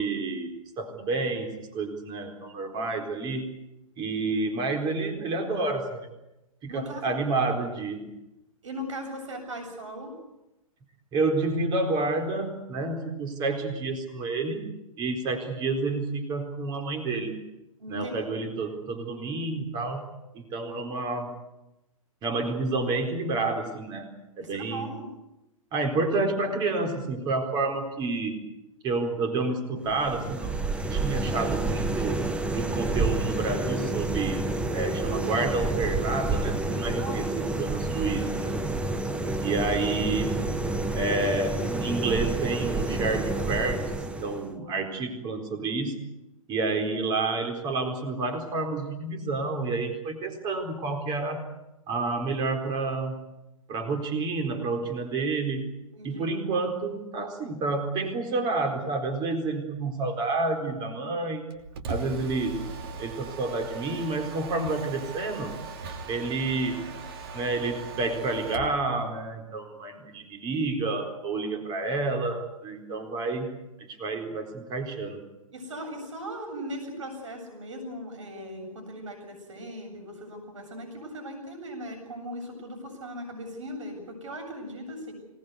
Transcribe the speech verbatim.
se está tudo bem, se as coisas, né, estão normais ali. E, mas ele, ele adora, assim, fica caso, animado de... E no caso você é pai solo? Eu divido a guarda, né, fico sete dias com ele e sete dias ele fica com a mãe dele. Né, eu pego ele todo, todo domingo e tal, então é uma, é uma divisão bem equilibrada, assim, né? É bem... Ah, é importante para a criança, assim, foi a forma que, que eu, eu dei uma estudada, assim, eu tinha achado muito, muito conteúdo no Brasil sobre, é, chama guarda alternada, né? Não é referência pelo Suíço. E aí, é, em inglês tem o shared parents, então, artigo falando sobre isso. E aí lá eles falavam sobre várias formas de divisão, e aí a gente foi testando qual que era a melhor para a rotina, para a rotina dele. E por enquanto tá assim, tá, tem funcionado, sabe? Às vezes ele fica com saudade da mãe, às vezes ele, ele fica com saudade de mim, mas conforme vai crescendo, ele, né, ele pede para ligar, né? Então ele me liga, ou liga para ela, né? Então vai, a gente vai, vai se encaixando. E só, e só nesse processo mesmo, é, enquanto ele vai crescendo e vocês vão conversando, é que você vai entender, né, como isso tudo funciona na cabecinha dele. Porque eu acredito, assim,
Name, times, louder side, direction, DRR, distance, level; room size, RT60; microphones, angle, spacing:
voice 1, 0.0-3.6 4.0-6.1 6.6-8.1 11.1-14.7 15.0-17.4 17.9-21.3 22.2-24.1 24.4-24.9 25.7-28.5 28.8-34.5 34.7-38.6 39.4-40.4 40.9-43.9 44.2-46.0 46.5-51.5 51.9-53.2 53.7-55.7 56.0-61.5 61.9-62.6 63.0-65.6 66.1-66.8 67.3-75.2, right 3 dB, 25° right, 5 dB, 4.2 m, -29 dB
voice 2, 6.7-7.2 8.6-10.2 17.8-18.1 24.4-25.1 37.0-37.2 55.9-56.3 70.5-70.6 75.5-85.1, equal, 60° right, 4 dB, 7.9 m, -38 dB
sound 1, 29.9-44.5, right 2 dB, 5° right, 1.2 m, -29 dB
Mechanisms, 61.5-68.8, right 4 dB, 45° right, 2.8 m, -39 dB
26.0 x 19.5 x 8.2 m, 0.96 s
figure-of-eight pair, 115°, 18 cm